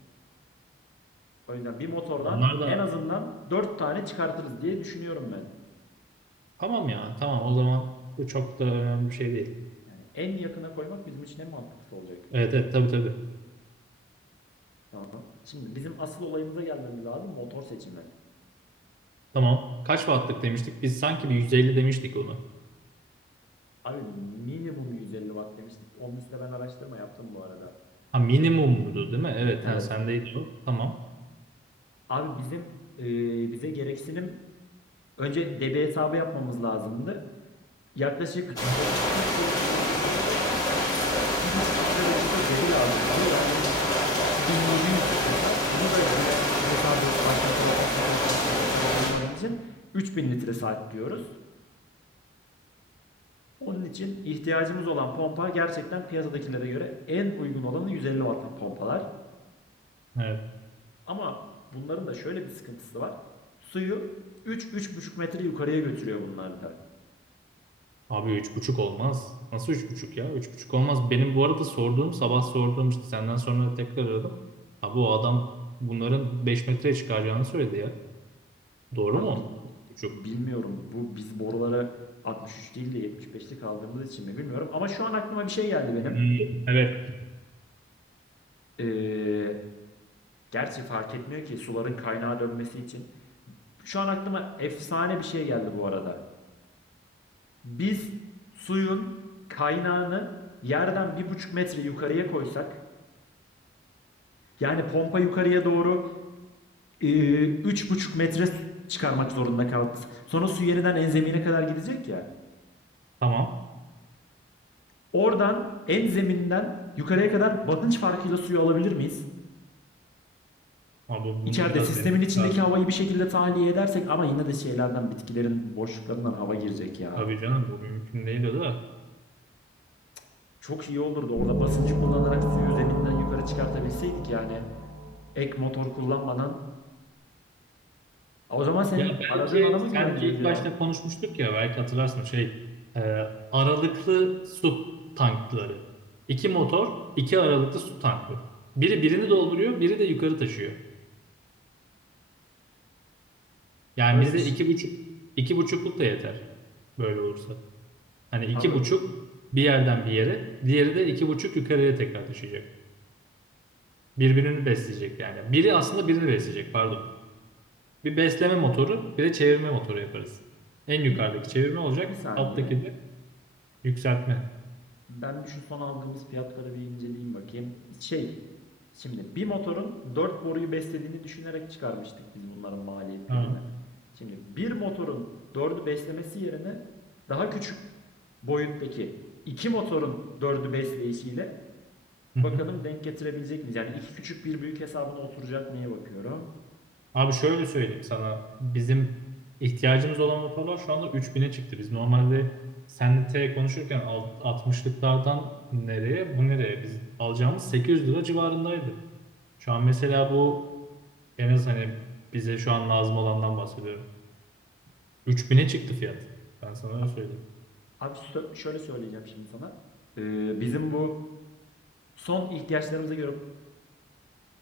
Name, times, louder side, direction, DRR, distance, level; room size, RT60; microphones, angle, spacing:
voice 1, 1.5-5.5 9.9-11.6 11.9-12.2 14.9-18.1 23.8-27.7 29.6-29.8 32.1-32.7 33.0-34.4 35.2-37.2 38.0-40.4 41.4-43.6 44.2-49.6 49.9-51.2 53.6-59.0 61.1-61.4 61.7-63.1 63.7-64.0 64.4-66.7 79.1-79.4 80.1-81.9 82.2-86.2 88.8-89.6 90.5-93.0 93.5-93.6 93.8-96.2 97.6-98.1 98.6-99.1 99.5-100.2 100.6-102.7 104.6-106.0 107.0-108.6 108.9-112.2 115.1-116.7 117.0-119.2 121.5-127.2 130.6-134.6 135.4-136.6 138.5-140.7 154.1-154.5 158.5-158.8 171.1-171.3 172.0-172.7 175.1-177.7 178.0-178.3 179.0-183.6 184.2-185.2 185.5-186.8 187.3-187.7 188.4-189.1 189.5-191.5 192.4-196.5 218.0-219.7 220.2-221.1 222.2-223.3, left 2 dB, 90° left, 7 dB, 0.7 m, -29 dB
voice 2, 2.2-2.8 6.6-9.5 12.3-13.1 19.3-22.4 28.1-31.0 38.6-38.7 60.1-60.4 68.1-74.4 74.8-75.5 75.8-77.9 78.9-79.4 80.0-80.1 86.0-87.2 113.2-113.6 121.1-122.1 122.4-122.5 127.2-128.8 139.0-142.5 142.9-144.8 145.2-145.8 146.3-148.4 148.8-150.8 154.0-154.9 155.4-156.4 157.0-157.6 158.3-159.0 159.5-162.6 164.2-167.1 168.0-170.3 170.9-172.1 172.4-172.9 173.8-174.4 183.3-183.6 192.4-192.7 197.1-199.2 199.6-202.6 203.0-209.0 209.7-210.6 211.4-212.0 212.3-214.0 215.3-216.2 216.6-217.4, right 3 dB, 50° right, 8 dB, 0.5 m, -25 dB
sound 1, 38.6-49.1, left 1 dB, 20° left, 1.2 m, -26 dB
sound 2, 131.4-135.1, equal, 70° left, 2.0 m, -27 dB
15.5 x 5.1 x 2.8 m, 1.2 s
head